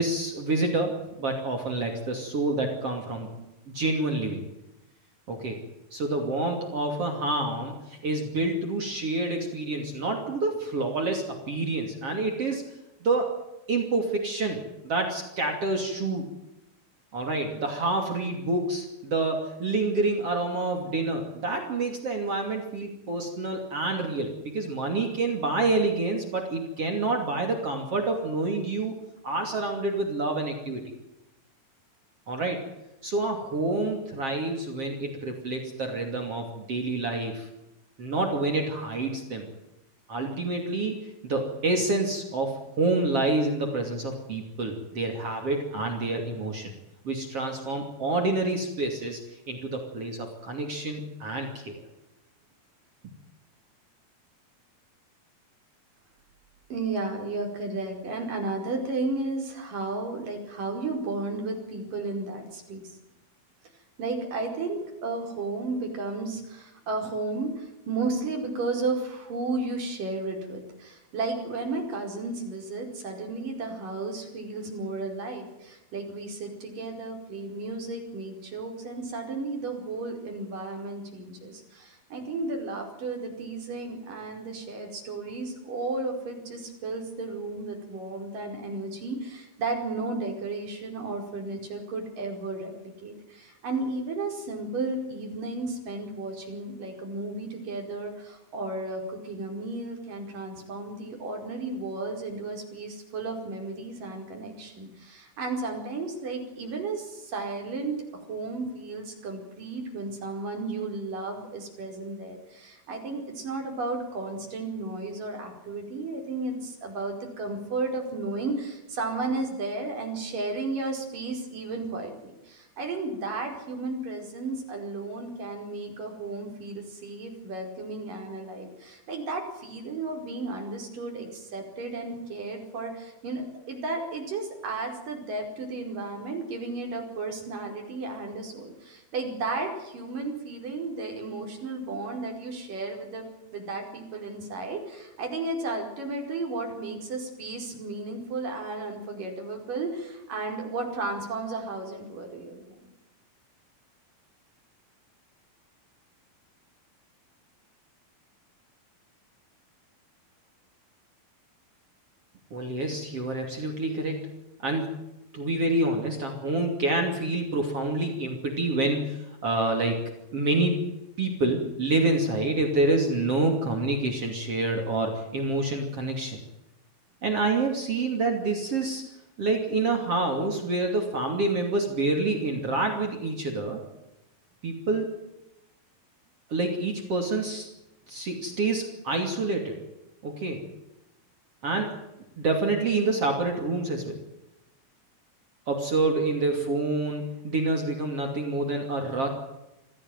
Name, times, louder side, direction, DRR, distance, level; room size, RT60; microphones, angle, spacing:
voice 1, 0.0-3.5 3.7-4.4 5.3-5.6 5.9-12.6 13.0-13.4 13.7-16.3 17.1-29.0 29.2-30.8 32.3-32.6 33.0-37.5 38.0-39.5 40.1-46.7 47.0-49.2 49.5-51.8 162.5-164.3 164.6-165.0 165.3-170.0 170.3-170.8 171.2-176.4 177.2-179.0 179.4-183.8 184.6-185.1 186.5-187.7 188.1-189.8 190.2-190.6 191.6-191.9 192.4-194.2 195.7-199.3, right 2 dB, 40° right, 3 dB, 3.5 m, -27 dB
voice 2, 56.7-62.9 64.0-143.3 143.5-152.9, right 3 dB, 60° right, 2 dB, 6.5 m, -33 dB
25.0 x 16.0 x 9.3 m, 0.93 s
omnidirectional pair, 4.3 m